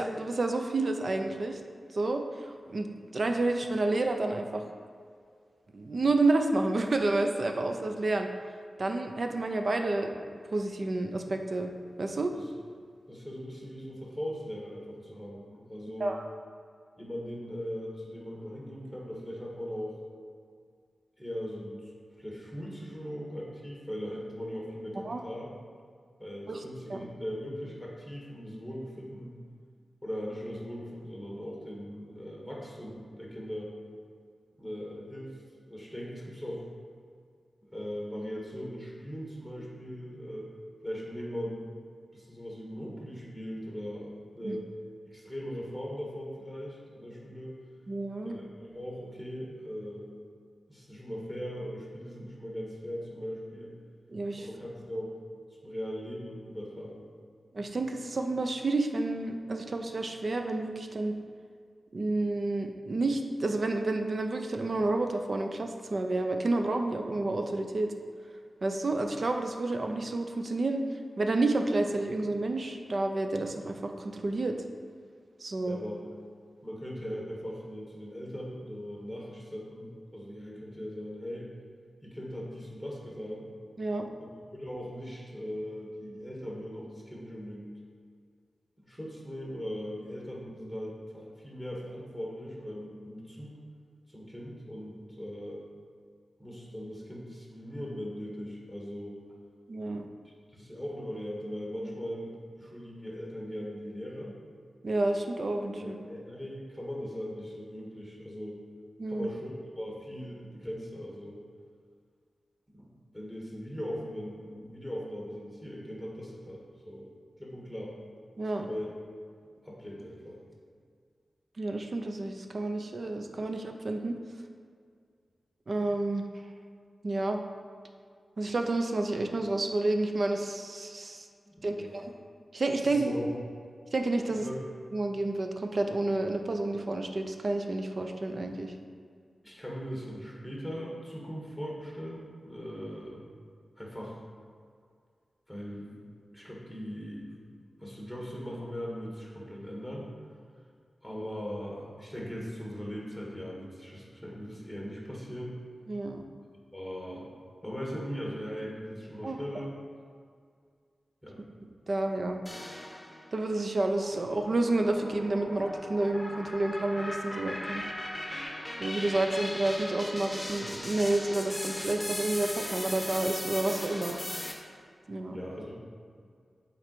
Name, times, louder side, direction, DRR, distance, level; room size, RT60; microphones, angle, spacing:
voice 1, 0.0-1.6 1.9-2.9 3.1-4.6 5.7-8.3 8.8-10.2 10.5-11.7 12.0-12.4 16.0-16.3 25.0-25.2 26.5-26.6 26.9-27.1 44.4-44.6 47.9-48.4 54.1-54.5 57.5-61.1 61.9-67.9 68.6-70.8 71.2-74.6 75.4-75.8 83.8-84.1 99.7-100.1 104.8-105.9 109.0-109.3 118.4-118.6 121.6-124.1 125.7-126.3 127.0-127.4 128.4-131.3 131.6-132.1 132.5-133.2 133.9-134.4 134.9-138.7 155.9-156.2 159.2-159.4 161.9-162.4 163.3-167.8 168.8-174.2 175.1-175.4, right 2 dB, 55° right, 5 dB, 0.6 m, -30 dB
voice 2, 13.1-16.2 17.0-20.0 21.2-21.9 22.2-25.5 26.2-29.3 30.0-33.7 34.6-35.4 35.7-36.6 37.7-40.5 40.8-41.7 42.1-44.7 45.1-47.6 48.2-50.1 50.7-53.7 54.4-55.2 55.6-57.1 75.6-76.0 76.6-81.5 82.0-83.5 84.2-87.7 88.8-93.6 94.1-95.6 96.4-99.2 100.2-104.4 105.7-108.6 109.0-111.4 112.7-112.9 113.1-117.1 117.4-118.0 118.5-118.9 119.6-120.4 131.4-132.0 132.8-133.3 134.3-134.6 139.4-143.2 143.8-144.2 145.5-145.9 146.3-147.3 147.8-150.1 151.0-155.5 156.7-157.3 157.6-159.7 161.2-161.4 175.3-175.7, equal, 5° right, -4 dB, 1.6 m, -39 dB
sound 1, 162.5-163.3 163.8-174.5, left 1 dB, 15° left, 0.9 m, -38 dB
7.6 x 3.9 x 4.6 m, 2.1 s
wide cardioid pair, 80°, 0 cm